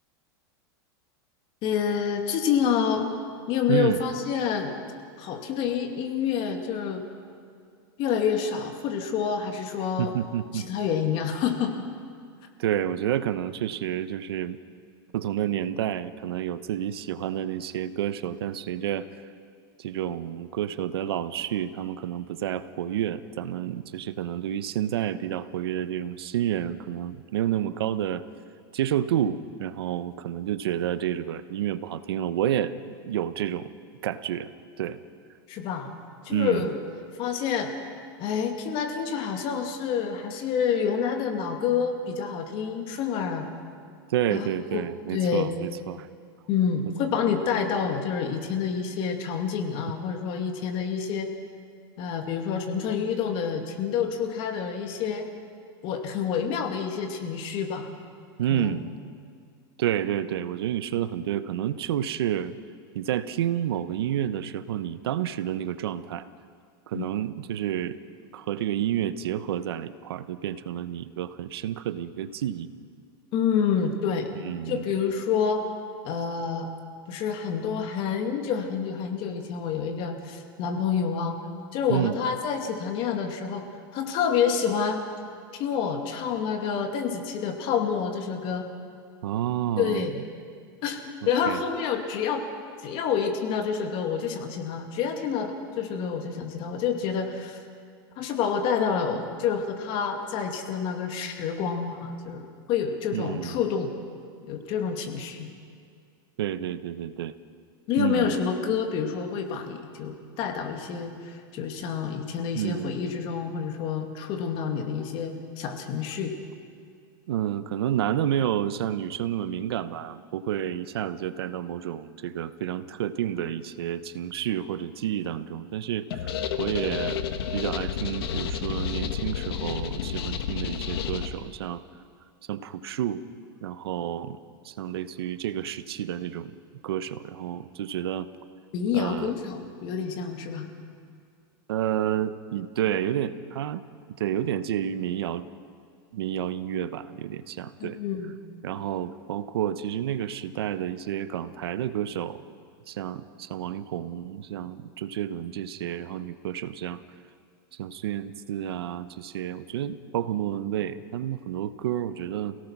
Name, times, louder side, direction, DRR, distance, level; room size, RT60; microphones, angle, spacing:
voice 1, 1.6-3.1 3.5-4.7 5.2-7.0 8.0-10.1 10.5-11.8 35.5-36.0 36.2-36.8 37.2-37.7 38.2-43.5 44.3-44.8 45.1-45.5 46.5-51.3 52.0-55.3 55.8-58.0 58.5-58.7 66.9-67.0 73.3-74.3 74.7-75.6 76.0-76.7 77.1-81.4 81.7-83.7 83.9-85.0 85.6-88.7 89.8-90.2 90.8-92.5 92.8-97.6 98.2-103.9 104.5-105.5 107.9-116.3 138.7-140.7 147.8-148.3, left 7 dB, 45° left, 4 dB, 2.5 m, -28 dB
voice 2, 3.7-4.0 10.0-10.7 12.6-14.6 15.1-19.1 19.8-28.2 28.7-32.8 33.0-33.7 34.0-35.0 36.3-36.7 44.1-46.1 46.9-47.0 58.4-58.9 59.8-62.5 62.9-66.3 66.9-68.0 68.3-72.7 74.4-74.8 81.9-82.2 89.2-90.2 91.5-91.6 103.1-103.6 106.4-107.3 108.0-108.3 112.5-112.9 117.3-127.2 127.5-131.8 132.5-133.2 133.6-134.4 134.6-138.3 138.9-139.3 141.7-143.8 144.2-145.5 146.1-148.0 148.6-152.4 152.9-157.0 157.8-162.6, right 11 dB, 85° right, 13 dB, 0.9 m, -30 dB
sound 1, 126.1-131.3, left 8 dB, 80° left, 1.8 m, -30 dB
28.0 x 17.5 x 6.1 m, 2.2 s
supercardioid pair, 140°, 13 cm